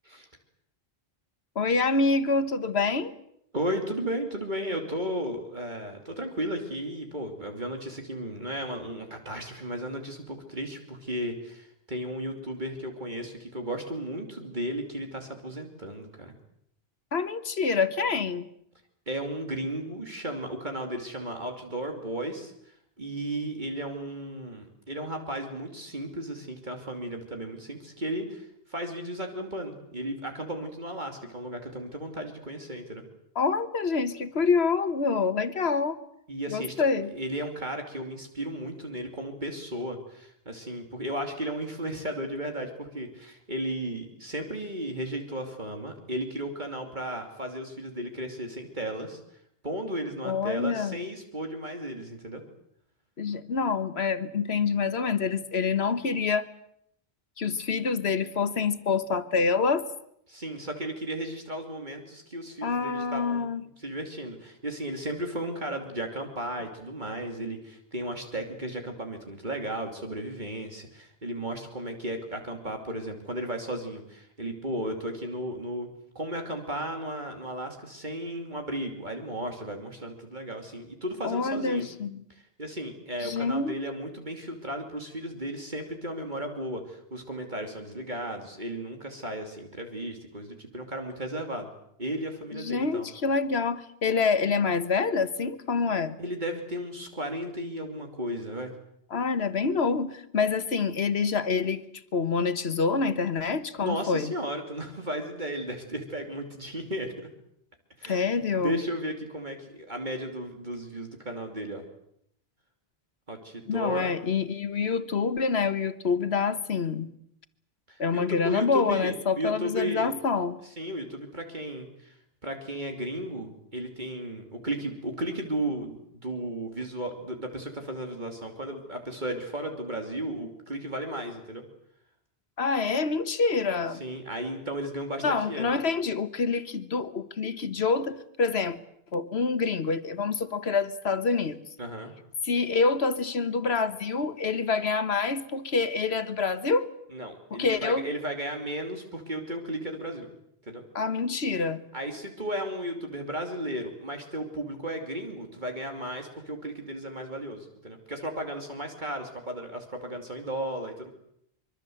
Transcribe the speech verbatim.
Oi, amigo, tudo bem? Oi, tudo bem, tudo bem. Eu tô, é, tô tranquilo aqui. E, pô, eu vi uma notícia que não é uma, uma catástrofe, mas é uma notícia um pouco triste, porque tem um youtuber que eu conheço aqui que eu gosto muito dele, que ele tá se aposentando, cara. Ah, mentira, quem? É um gringo, chama, o canal dele se chama Outdoor Boys, e ele é um, ele é um rapaz muito simples, assim, que tem uma família também muito simples, que ele faz vídeos acampando. E ele acampa muito no Alasca, que é um lugar que eu tenho muita vontade de conhecer, entendeu? Olha, gente, que curioso, legal, E assim, a histó- gostei. ele é um cara que eu me inspiro muito nele como pessoa, assim, porque eu acho que ele é um influenciador de verdade, porque ele sempre rejeitou a fama, ele criou o canal para fazer os filhos dele crescer sem telas, pondo eles numa tela Olha, sem expor demais eles, entendeu? ge- não, é, entendi mais ou menos. Ele, ele não queria que os filhos dele fossem expostos a telas. Sim, só que ele queria registrar os momentos que os filhos dele estavam Ah, se divertindo. E assim, ele sempre foi um cara de acampar e tudo mais. Ele tem umas técnicas de acampamento muito legal, de sobrevivência. Ele mostra como é que é acampar, por exemplo, quando ele vai sozinho. Ele, pô, eu tô aqui no, no... como é acampar no, no Alasca sem um abrigo. Aí ele mostra, vai mostrando tudo legal, assim. E tudo fazendo olha, sozinho. gente, E assim, é, o canal dele é muito bem filtrado para os filhos dele sempre ter uma memória boa. Os comentários são desligados, ele nunca sai assim, em entrevista e coisa do tipo. Ele é um cara muito reservado. Ele e a família dele, gente, então. que legal. Ele é, ele é mais velho, assim? Como é? Ele deve ter uns quarenta e alguma coisa, vai. Ah, ele é bem novo. Mas assim, ele já, ele, tipo, monetizou na internet? Como Nossa foi? senhora, tu não faz ideia, ele deve ter pego muito dinheiro. Deixa Sério? eu ver aqui como é que a média do- dos views do canal dele, ó. Não, é. Outdoor. E, e o YouTube, né? O YouTube dá assim, é O uma YouTube, o grana boa, né? YouTube, Só o pela YouTube, visualização. sim, o YouTube para quem, para quem é gringo, ele tem o clique, o clique do, do visual do- da pessoa que está fazendo a visualização. Quando a pessoa é de fora do Brasil, o clique vale mais, entendeu? Ah, é? Mentira! Sim, aí então eles ganham bastante Não, eu não dinheiro. entendi. O clique do, o clique de outra, por exemplo, um gringo, ele- vamos supor que ele é dos Estados Unidos. Aham. Se eu tô assistindo do Brasil, ele vai ganhar mais porque ele é do Brasil? Não, ele Porque vai, eu. ele vai ganhar menos porque o teu clique é do Brasil, entendeu? Ah, mentira. Aí se tu é um youtuber brasileiro, mas teu público é gringo, tu vai ganhar mais porque o clique deles é mais valioso, entendeu? Porque as propagandas são mais caras, as propagandas as propagandas são em dólar e tudo.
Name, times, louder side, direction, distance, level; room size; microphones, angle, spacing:
voice 1, 1.5-3.1 17.1-18.5 33.3-36.0 36.5-37.1 50.2-51.0 53.2-56.5 57.4-59.8 62.6-63.6 81.2-82.2 83.2-83.8 92.5-96.2 99.1-101.8 102.1-104.3 108.0-108.8 113.7-117.1 118.0-120.6 132.6-134.0 135.2-138.8 139.1-141.6 142.4-146.9 147.5-148.1 150.9-151.8, left 4 dB, 90° left, 1.6 m, -26 dB
voice 2, 3.5-16.4 19.1-33.0 36.3-36.8 37.1-49.2 49.6-52.4 60.3-63.5 63.8-75.9 76.1-81.9 82.3-91.7 92.0-93.1 96.2-98.7 103.8-107.3 108.0-108.3 108.6-111.8 113.3-114.2 117.9-120.1 120.8-122.2 122.4-126.0 126.2-131.6 134.0-135.7 141.8-142.1 147.1-150.3 150.7-150.8 151.9-161.1, right 1 dB, 50° right, 3.0 m, -34 dB
25.0 x 23.5 x 7.8 m
omnidirectional pair, 1.0 m